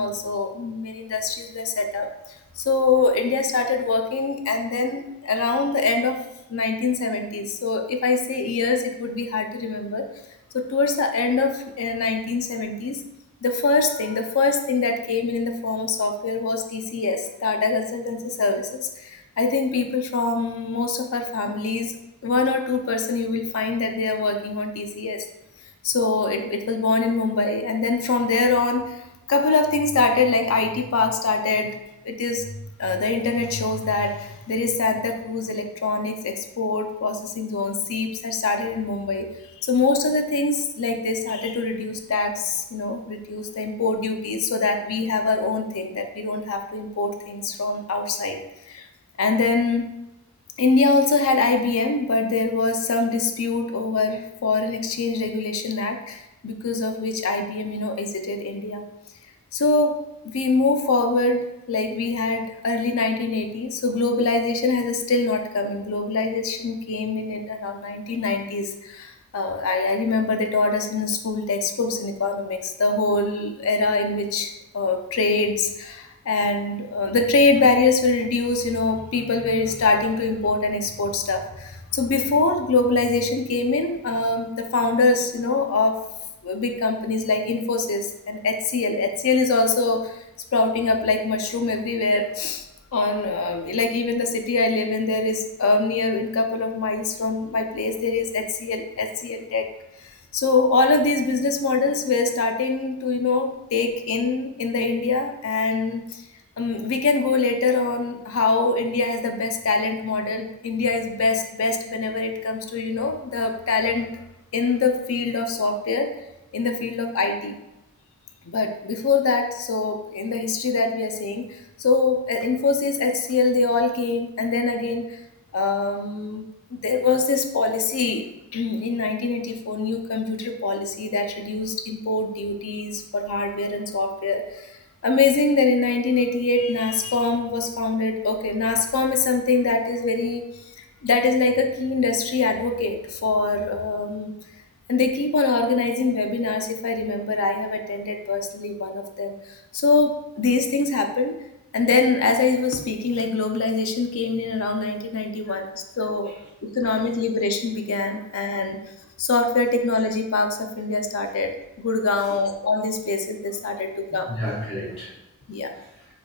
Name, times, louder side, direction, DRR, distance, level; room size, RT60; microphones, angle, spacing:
voice 1, 0.0-2.1 2.6-6.2 6.5-10.1 10.5-13.0 13.4-22.0 22.2-25.3 25.8-29.0 29.3-32.5 32.8-39.4 39.6-48.4 48.7-48.8 49.2-49.9 50.6-58.8 59.5-60.0 60.3-86.0 86.4-90.2 90.5-92.6 92.9-99.7 100.3-106.2 106.6-114.1 114.5-116.1 116.5-117.6 118.4-125.2 125.5-126.5 126.7-128.2 128.5-134.7 135.0-140.5 141.0-144.3 144.9-151.4 151.7-155.7 156.0-156.3 156.6-158.8 159.2-164.4 165.5-165.7, left 3 dB, 70° left, 6 dB, 0.5 m, -23 dB
voice 2, 164.1-165.1 165.7-166.1, left 1 dB, 25° left, -8 dB, 1.3 m, -34 dB
6.3 x 3.4 x 2.3 m, 0.92 s
head